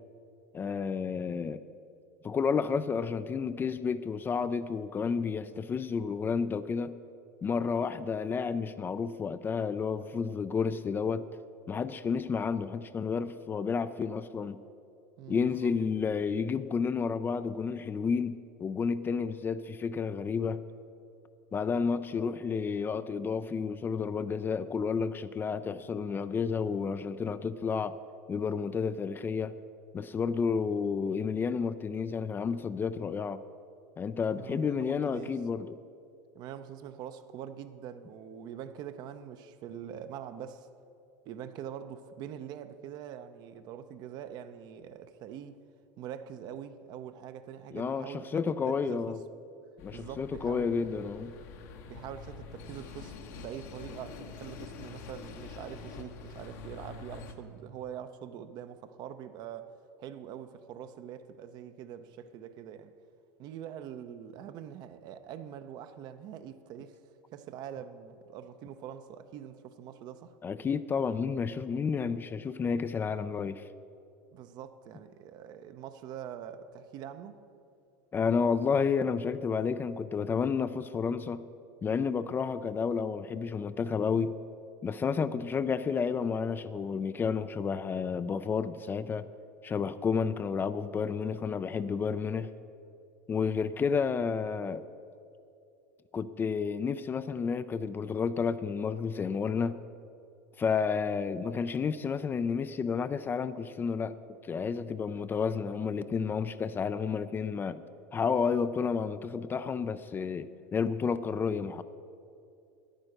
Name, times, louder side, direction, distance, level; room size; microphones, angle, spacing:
voice 1, 0.5-1.6 2.2-6.9 7.4-11.3 11.7-14.6 15.3-20.6 21.5-27.9 28.3-29.6 29.9-33.4 34.0-35.7 47.7-49.2 49.8-51.3 70.4-73.7 78.1-81.4 81.8-84.4 84.8-89.3 89.6-92.5 93.3-94.8 96.1-99.8 100.6-104.2 104.4-107.8 108.1-111.8, left 5 dB, 25° left, 0.4 m, -31 dB
voice 2, 15.2-15.7 34.3-35.4 36.3-40.7 41.2-45.6 46.0-48.3 48.6-49.2 49.9-51.1 51.9-59.7 60.0-62.9 63.4-67.0 67.3-70.3 74.3-77.4, right 9 dB, 50° right, 0.7 m, -44 dB
sound 1, 49.8-57.3, left 5 dB, 65° left, 1.1 m, -46 dB
9.7 x 9.0 x 6.6 m
hypercardioid pair, 100°, 9 cm